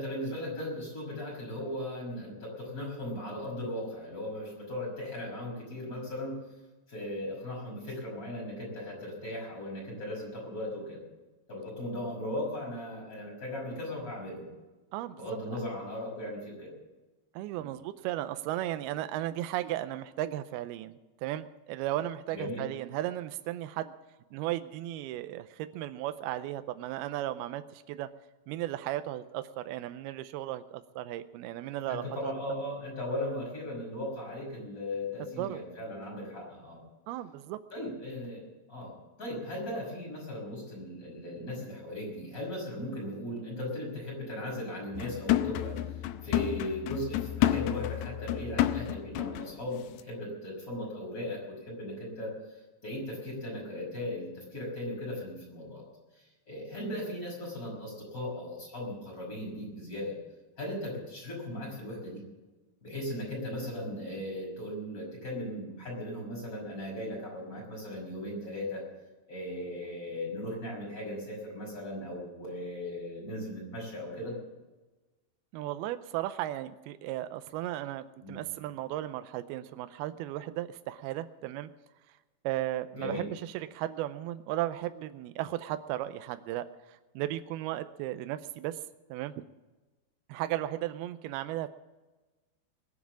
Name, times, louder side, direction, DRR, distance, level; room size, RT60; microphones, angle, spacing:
voice 1, 0.0-6.4 6.9-11.0 11.5-14.5 15.2-16.7 17.6-17.7 22.3-22.6 31.9-36.8 37.7-38.4 38.7-52.4 52.8-55.8 56.5-60.1 60.6-62.2 62.8-68.9 69.3-74.3 78.2-78.5 82.9-83.2, left 1 dB, 20° left, -2 dB, 5.9 m, -37 dB
voice 2, 17.3-23.9 24.3-28.1 28.5-32.3 35.2-35.6 37.1-37.6 75.5-81.7 82.4-88.8 89.1-89.3 90.3-91.7, right 14 dB, 85° right, 11 dB, 2.2 m, -35 dB
sound 1, 44.9-49.6 49.9-50.0, left 13 dB, 80° left, 2.7 m, -30 dB
21.5 x 7.4 x 7.4 m, 1.2 s
omnidirectional pair, 5.0 m